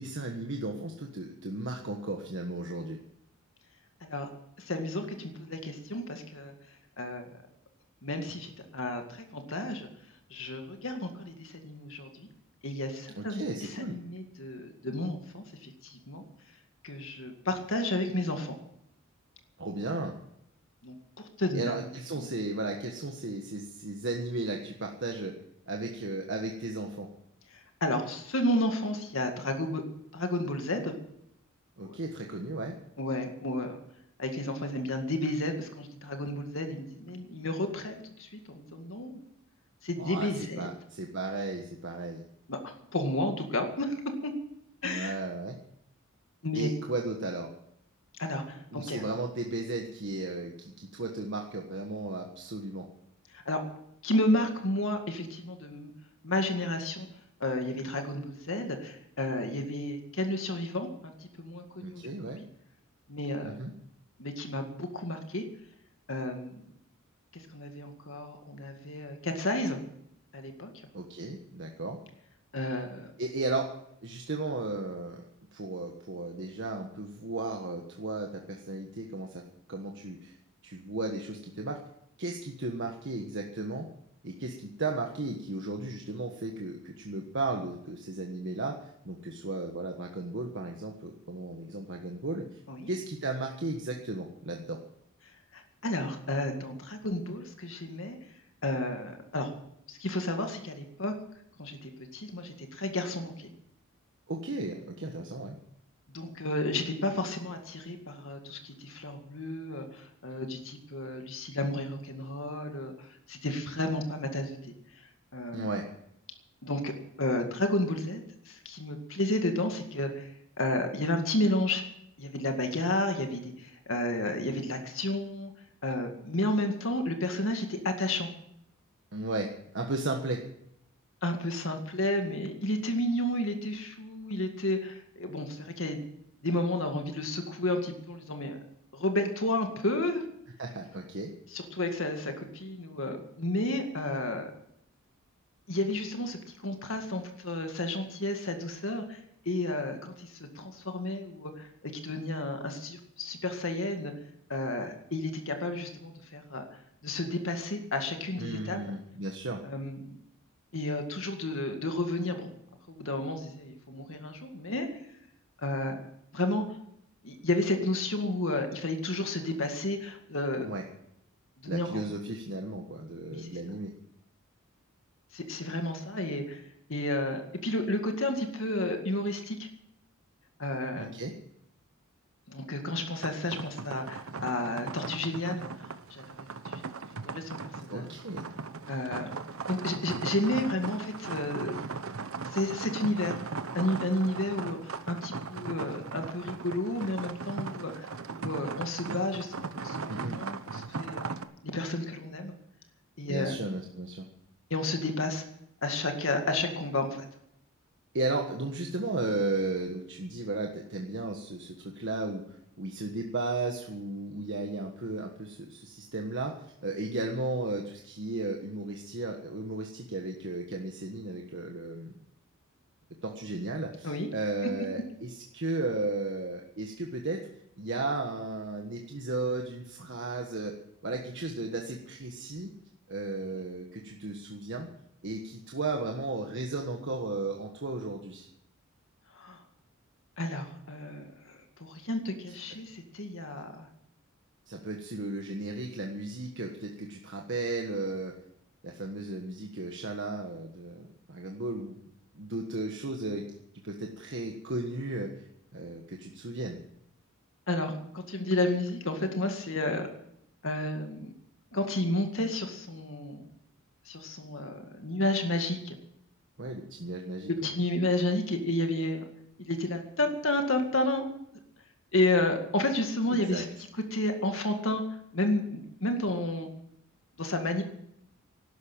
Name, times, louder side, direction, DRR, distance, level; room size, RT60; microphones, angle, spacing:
voice 1, 0.0-3.0 13.1-14.0 19.6-20.1 21.5-25.3 25.7-27.1 31.8-32.8 40.0-42.2 44.8-45.6 46.5-47.5 48.7-52.8 61.8-62.4 63.4-63.7 70.9-72.0 73.2-73.7 74.0-75.3 75.5-79.4 79.7-80.3 80.6-81.8 82.2-83.9 84.2-92.6 92.9-94.8 104.3-105.6 115.5-115.8 129.1-130.4 140.6-141.3 158.4-159.6 170.6-170.8 171.7-173.9 180.9-181.4 187.9-188.5 200.1-200.4 203.2-204.3 208.1-212.4 212.8-216.6 216.8-222.1 223.2-227.5 227.8-232.7 233.1-234.9 235.2-238.5 244.7-248.3 248.8-252.0 252.3-253.5 253.8-255.4 255.7-256.8 266.6-267.7 273.3-273.6, right 2 dB, 60° right, 2 dB, 1.5 m, -35 dB
voice 2, 4.6-6.5 7.0-7.3 8.0-9.9 10.3-12.3 12.6-16.2 16.8-18.6 20.8-21.9 22.2-22.3 27.8-29.8 30.1-30.9 31.8-32.0 33.0-33.8 34.2-39.2 39.8-40.7 42.5-42.6 42.9-44.3 44.8-45.2 46.4-46.7 48.2-49.0 53.3-53.6 54.0-55.9 56.2-57.1 57.4-62.1 62.4-62.5 63.1-63.6 64.2-65.4 66.1-66.6 67.3-69.8 70.3-70.7 72.5-73.1 92.7-92.9 95.5-98.2 98.6-99.5 99.9-101.1 101.6-103.5 106.1-114.6 115.3-115.7 116.6-116.9 117.2-120.3 120.6-121.8 122.2-125.5 125.8-128.3 131.2-136.0 136.4-138.6 138.9-140.2 141.5-144.5 145.7-149.2 149.5-154.1 154.5-156.6 157.0-158.8 159.6-160.0 160.7-162.5 162.9-164.9 165.6-166.0 166.3-166.8 167.2-170.7 171.6-172.0 173.3-173.5 175.3-176.6 176.9-179.7 180.6-181.1 182.5-186.4 186.6-186.8 187.2-188.1 188.9-189.3 189.7-191.7 192.4-193.4 193.7-201.2 201.6-202.5 203.2-203.5 204.7-205.4 205.8-207.3 224.0-224.3 233.5-233.6 239.3-239.6 240.4-241.5 241.8-243.9 257.7-260.1 260.6-261.3 261.7-263.5 264.1-265.9 267.5-269.2 269.6-271.2 272.1-273.7 274.1-275.0 275.3-276.7 277.4-277.8, left 1 dB, 70° left, 5 dB, 2.1 m, -32 dB
sound 1, 183.2-201.4, right 4 dB, 90° right, 0.9 m, -38 dB
12.5 x 10.5 x 8.9 m, 0.74 s
head